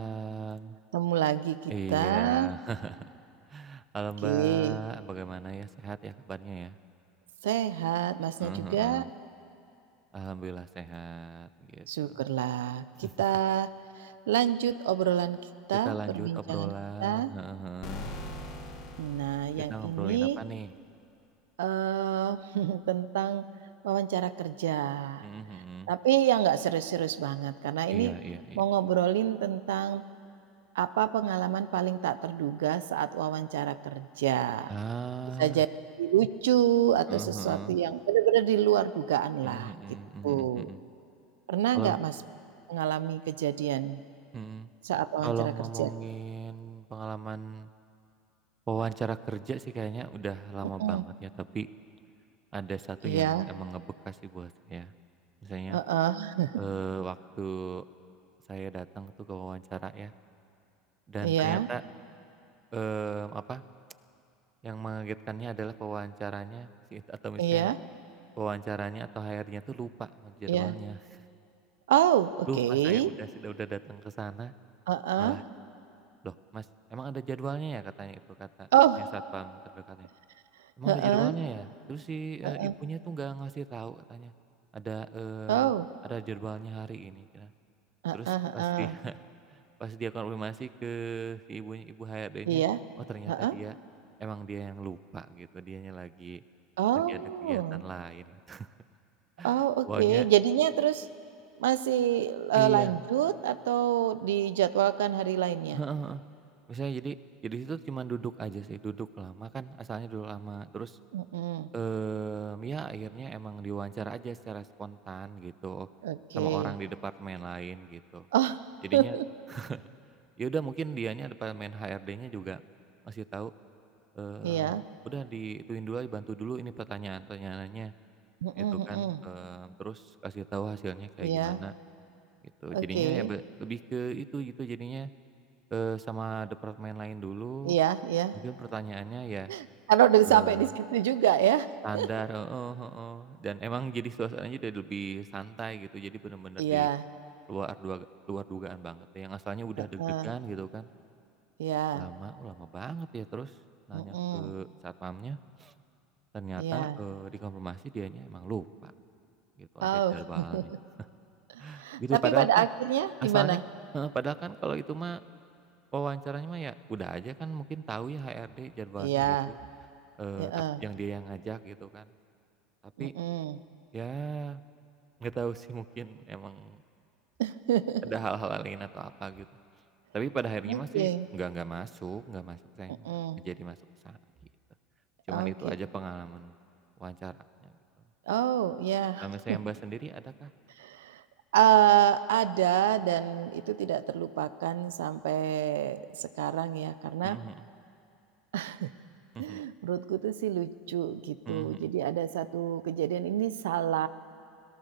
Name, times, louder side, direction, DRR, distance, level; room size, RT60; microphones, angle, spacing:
voice 1, 0.0-0.8 1.7-3.1 3.5-6.8 8.4-9.1 10.1-12.2 13.0-13.1 15.8-18.1 19.6-20.7 25.2-25.9 27.9-28.6 34.7-35.6 37.1-37.8 39.4-40.8 41.7-42.0 44.3-44.7 45.2-47.7 48.7-51.7 52.5-54.9 55.4-55.8 56.6-57.8 58.5-60.1 61.1-61.8 62.7-63.6 64.6-67.7 68.4-71.2 72.5-74.5 75.2-75.4 76.2-78.7 79.1-80.1 80.8-84.3 84.7-85.7 86.0-87.5 88.1-89.2 89.5-92.6 93.1-93.7 94.2-96.4 96.9-98.7 99.4-100.3 102.5-102.9 105.7-106.2 106.7-107.2 107.4-111.0 111.7-115.9 116.4-118.3 118.8-119.2 119.5-119.9 120.4-122.6 123.0-123.5 124.1-127.9 128.6-131.7 132.6-135.1 135.7-137.8 138.3-139.5 140.2-140.7 141.8-146.9 147.5-150.9 151.9-153.6 153.9-155.7 156.3-158.9 159.6-160.7 161.6-162.7 163.2-163.6 163.9-165.2 165.9-169.6 170.2-170.5 170.8-172.1 173.0-173.1 173.9-174.6 175.2-176.8 178.0-179.5 180.1-183.8 184.0-184.2 185.3-186.5 187.0-187.4 189.2-190.5 197.2-197.7 199.3-199.7 201.5-201.9, right 6 dB, 30° right, 14 dB, 0.8 m, -37 dB
voice 2, 0.9-2.5 4.2-4.8 7.4-9.0 11.9-13.7 14.0-15.4 15.7-16.7 17.0-17.3 19.0-20.4 21.6-23.4 23.8-25.3 25.9-28.1 28.6-30.0 30.8-34.7 35.4-35.7 36.0-39.7 40.2-40.7 41.5-42.1 42.7-44.0 44.8-45.5 45.8-45.9 50.8-51.0 53.0-53.5 55.7-56.5 61.2-61.7 67.4-67.8 70.5-70.7 71.9-73.1 74.9-75.4 78.7-79.0 80.9-81.3 82.4-82.7 85.5-85.9 88.0-88.9 92.5-92.8 93.3-93.6 96.8-97.8 99.4-101.1 101.6-105.8 111.1-111.7 116.0-116.7 118.3-118.6 118.9-119.2 124.4-124.8 128.4-129.2 131.2-131.6 132.7-133.3 137.6-138.4 139.5-141.7 141.9-142.1 146.6-147.0 150.0-150.3 151.6-152.1 153.9-154.5 156.6-157.0 159.8-160.6 161.5-163.6 169.0-169.5 170.4-170.8 173.0-173.6 177.4-178.0 180.7-181.3 183.0-183.4 185.3-185.7 188.3-189.6 190.8-191.2 191.5-197.4 198.5-198.9 199.4-204.1, right 12 dB, 85° right, 15 dB, 0.6 m, -27 dB
sound 1, 17.8-20.5, left 1 dB, 70° left, 4.3 m, -41 dB
25.5 x 17.5 x 6.8 m, 2.6 s
hypercardioid pair, 95°, 0 cm